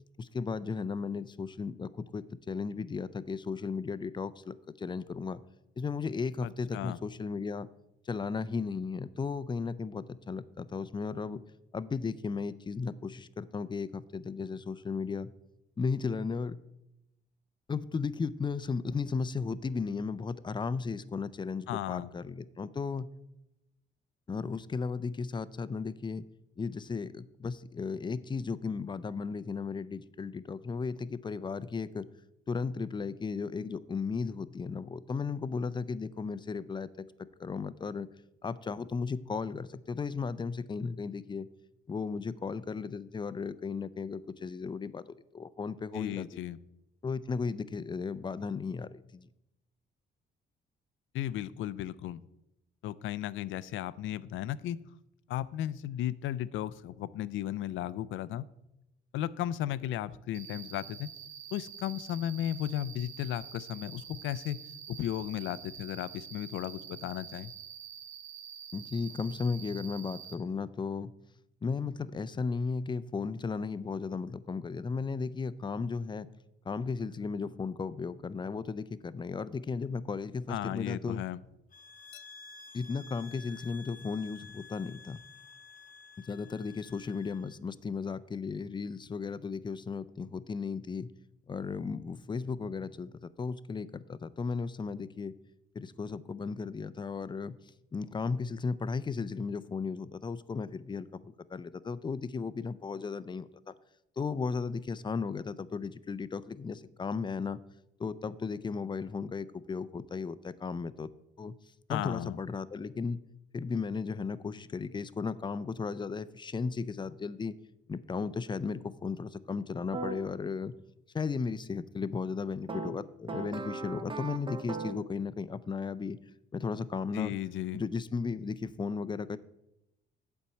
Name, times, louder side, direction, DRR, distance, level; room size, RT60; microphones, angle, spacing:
voice 1, 0.2-5.4 5.8-7.7 8.1-11.4 11.7-15.3 15.8-16.6 17.7-23.1 24.3-26.3 26.6-32.1 32.5-36.9 37.4-38.1 38.4-41.5 41.9-45.0 45.3-46.2 47.0-49.3 68.7-71.1 71.6-76.3 76.6-81.2 82.7-85.2 86.2-91.1 91.5-95.3 95.7-97.6 97.9-103.7 104.2-107.6 108.0-111.1 111.4-111.5 111.9-113.2 113.5-117.5 117.9-120.7 121.1-126.2 126.5-127.3 127.7-129.4, left 5 dB, 25° left, 16 dB, 0.4 m, -35 dB
voice 2, 6.4-7.0 21.7-22.1 45.9-46.6 51.1-52.2 52.8-54.8 55.3-58.4 59.1-61.1 61.5-64.6 64.9-67.5 80.5-81.4 82.1-82.2 111.9-112.4 127.1-127.8, left 12 dB, 80° left, 18 dB, 0.4 m, -35 dB
Cricket, 60.3-70.3, right 8 dB, 75° right, 1.0 m, -47 dB
sound 1, 81.7-87.6, left 4 dB, 45° left, 0.8 m, -52 dB
sound 2, 119.9-120.2 122.7-125.1, right 3 dB, 25° right, 0.8 m, -38 dB
8.4 x 4.5 x 7.2 m, 0.87 s
cardioid pair, 90°, 20 cm